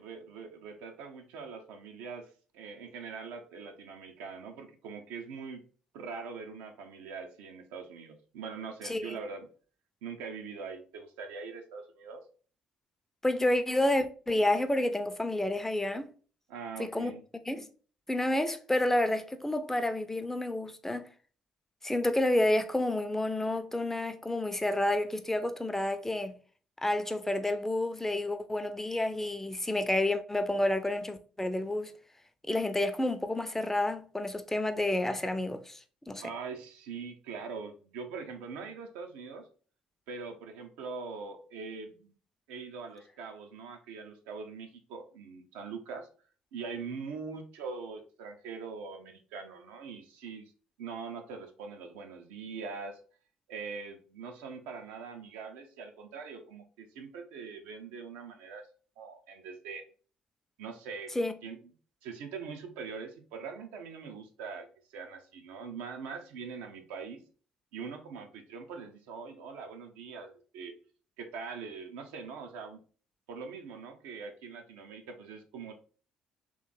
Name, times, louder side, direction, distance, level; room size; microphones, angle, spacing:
voice 1, 0.0-2.3 2.5-5.6 5.9-9.5 10.0-12.3 16.5-17.2 36.2-39.5 40.1-42.1 42.5-46.1 46.5-50.5 50.8-53.0 53.5-58.7 59.0-59.8 60.6-61.1 61.4-61.6 62.0-64.7 64.9-67.2 67.7-70.8 71.2-72.8 73.3-75.7, right 5 dB, 70° right, 0.6 m, -42 dB
voice 2, 8.8-9.2 13.2-16.1 16.8-17.1 17.5-17.7 18.1-21.0 21.8-26.3 26.8-31.9 32.5-35.8 36.1-36.2 61.1-61.3, left 1 dB, 10° left, 0.6 m, -29 dB
3.2 x 3.1 x 3.9 m
figure-of-eight pair, 45°, 3 cm